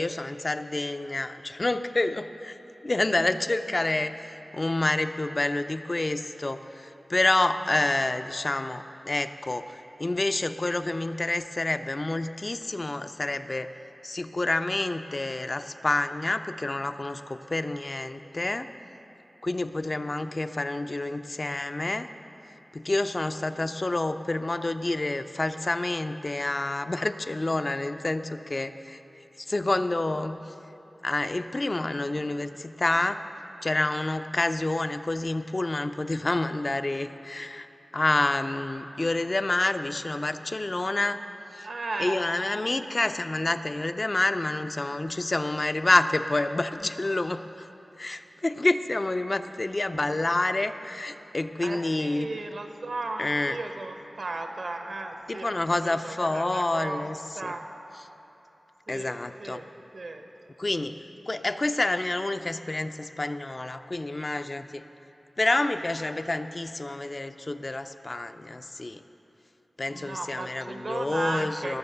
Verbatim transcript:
Io sono in Sardegna, cioè non credo di andare a cercare un mare più bello di questo, però eh, diciamo, ecco, invece quello che mi interesserebbe moltissimo sarebbe sicuramente la Spagna, perché non la conosco per niente, quindi potremmo anche fare un giro insieme, perché io sono stata solo, per modo di dire, falsamente a Barcellona, nel senso che il secondo, eh, il primo anno di università c'era un'occasione, così in pullman potevamo andare a um, Lloret de Mar, vicino a Barcellona, e io e la mia amica siamo andate a Lloret de Mar, ma non, siamo, non ci siamo mai arrivate poi a Barcellona, perché siamo rimaste lì a ballare e quindi... Eh sì, lo so, eh, io sono stata. Eh, tipo sì, una cosa folle, sì. Esatto. Sì, sì. Quindi que questa è la mia unica esperienza spagnola, quindi immaginati. Però mi piacerebbe tantissimo vedere il sud della Spagna, sì. Penso no, che sia meraviglioso.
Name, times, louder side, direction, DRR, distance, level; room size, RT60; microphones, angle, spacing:
voice 1, 0.0-2.6 2.8-13.7 14.0-18.7 19.4-22.1 22.7-29.0 29.4-30.4 31.0-33.2 33.6-37.7 37.9-41.2 41.5-41.7 42.0-47.7 48.0-52.3 53.2-53.6 55.3-57.2 57.4-57.5 58.9-59.6 60.6-61.0 61.3-64.8 65.4-69.0 69.8-71.8, left 2 dB, 40° left, 9 dB, 0.4 m, -28 dB
voice 2, 41.6-42.2 51.6-55.6 55.8-57.1 57.3-57.6 58.9-60.2 69.9-71.8, right 2 dB, 75° right, 4 dB, 1.2 m, -35 dB
19.0 x 6.9 x 6.7 m, 3.0 s
wide cardioid pair, 85°, 0 cm